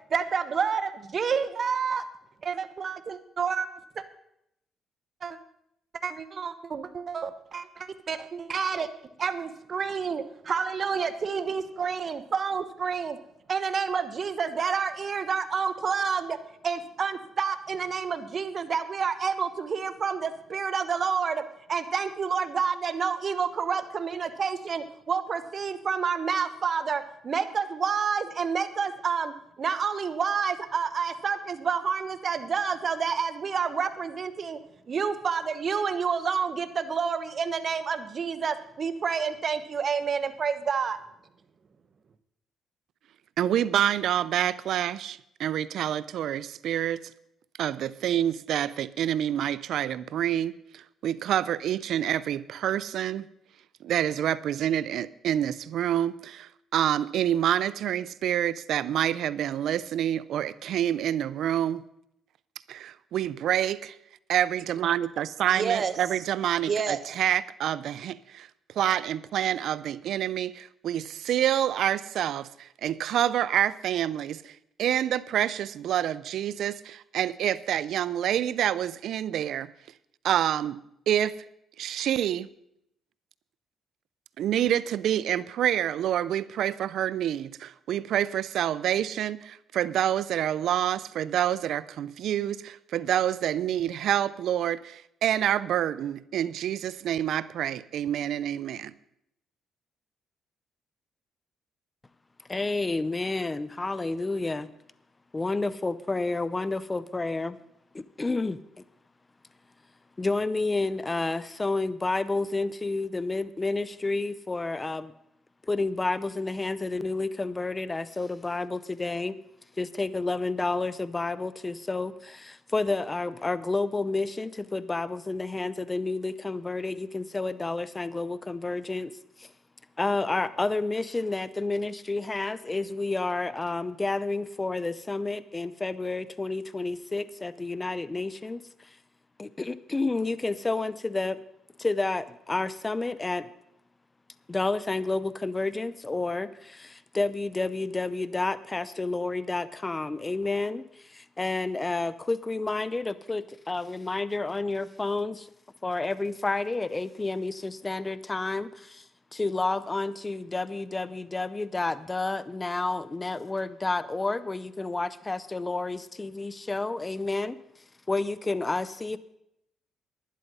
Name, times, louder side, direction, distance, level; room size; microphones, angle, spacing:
voice 1, 0.1-2.0 2.4-3.7 4.0-4.1 5.2-5.4 6.0-8.9 9.2-13.2 13.5-16.4 16.6-21.4 21.7-34.6 34.9-41.0 65.5-65.9 66.7-67.0, right 6 dB, 45° right, 1.1 m, -29 dB
voice 2, 43.4-47.0 47.6-53.3 53.8-61.8 62.7-63.9 64.3-68.5 68.8-74.5 74.8-79.7 80.2-80.8 81.1-81.4 81.8-82.5 84.4-98.9, right 11 dB, 75° right, 0.4 m, -27 dB
voice 3, 102.5-104.7 105.3-107.6 107.9-108.6 110.2-115.1 115.7-119.4 119.8-129.1 129.4-129.5 130.0-138.9 139.4-141.4 141.8-143.5 144.5-155.5 155.8-159.0 159.3-167.6 168.1-169.2, left 3 dB, 20° left, 0.6 m, -30 dB
11.5 x 11.0 x 5.4 m
cardioid pair, 90°, 0 cm